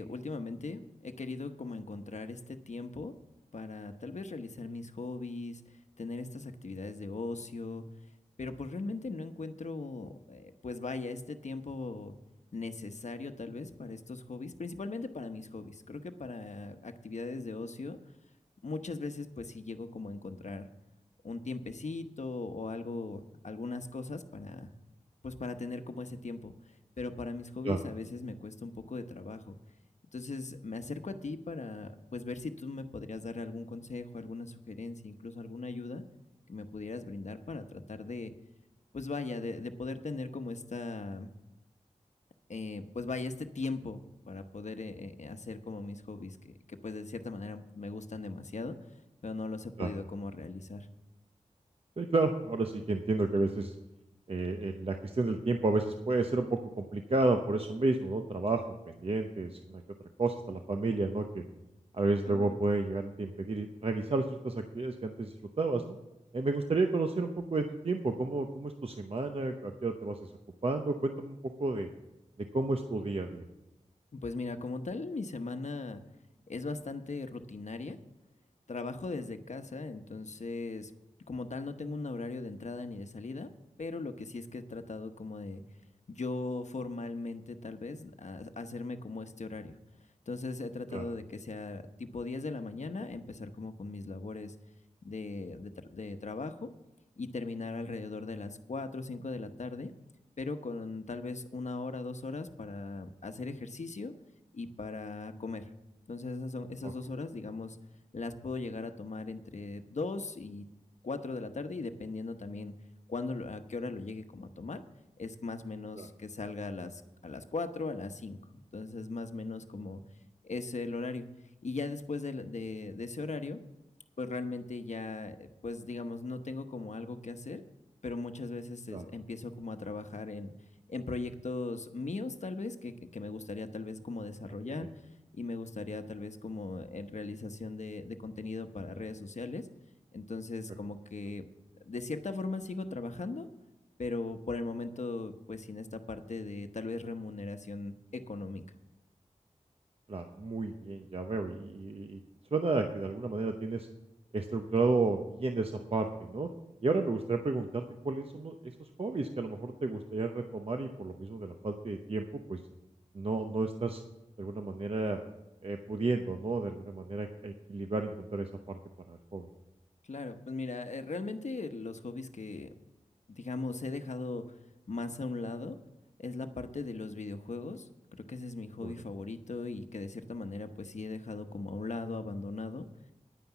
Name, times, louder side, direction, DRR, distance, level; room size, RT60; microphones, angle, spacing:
voice 1, 0.0-3.1 3.5-5.6 6.0-7.8 8.4-12.1 12.5-18.0 18.6-20.7 21.2-24.7 25.2-26.5 27.0-29.6 30.1-36.0 36.5-38.3 38.9-41.3 42.5-48.8 49.2-50.9 62.2-62.6 74.1-76.0 76.5-78.0 78.7-80.9 81.3-83.5 83.8-85.6 86.1-89.8 90.3-94.5 95.0-96.7 97.2-99.9 100.4-104.1 104.5-105.7 106.1-107.8 108.1-110.7 111.0-112.7 113.1-114.8 115.2-118.4 118.7-120.0 120.4-121.3 121.6-123.6 124.2-127.6 128.0-130.5 130.9-134.9 135.3-139.7 140.1-141.4 141.8-143.5 144.0-148.6 170.1-172.7 173.3-174.6 174.9-175.8 176.2-177.9 178.2-182.9, left 3 dB, 65° left, 8 dB, 0.9 m, -39 dB
voice 2, 52.0-53.8 54.3-59.8 60.2-61.4 61.9-66.0 66.3-70.3 70.6-71.9 72.4-73.4 90.9-91.1 106.8-106.9 116.0-116.1 128.9-129.0 134.7-134.9 150.1-152.2 152.5-153.9 154.3-156.5 156.8-162.6 163.1-164.0 164.4-165.2 165.6-168.8 169.1-169.5 178.8-179.0, right 3 dB, 50° right, 5 dB, 0.8 m, -32 dB
10.5 x 9.4 x 5.9 m, 0.98 s
wide cardioid pair, 90°, 13 cm